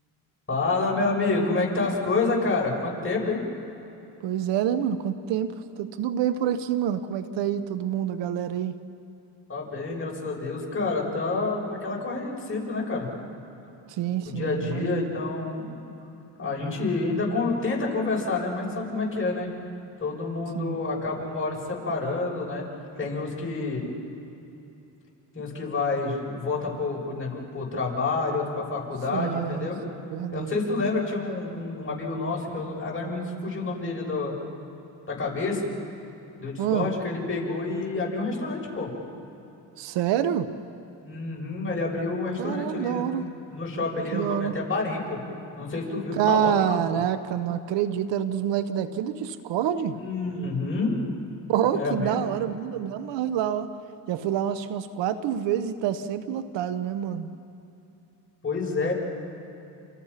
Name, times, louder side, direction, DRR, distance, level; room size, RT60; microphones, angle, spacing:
voice 1, 0.5-3.4 9.5-13.1 14.3-15.7 16.4-19.5 20.0-22.7 23.0-23.9 25.3-29.8 30.3-34.3 35.1-35.7 36.4-38.9 41.0-43.1 43.5-45.2 45.6-46.8 50.0-51.0 51.7-52.2 58.4-58.9, left 3 dB, 30° left, -2 dB, 7.9 m, -28 dB
voice 2, 4.2-8.8 13.9-15.1 20.5-20.8 29.1-29.7 30.1-30.6 36.6-36.9 39.8-40.5 42.4-43.3 44.1-44.5 46.1-50.0 51.5-53.7 54.1-57.3, right 10 dB, 80° right, 12 dB, 1.3 m, -27 dB
29.5 x 29.5 x 5.9 m, 2.9 s
cardioid pair, 85°, 43 cm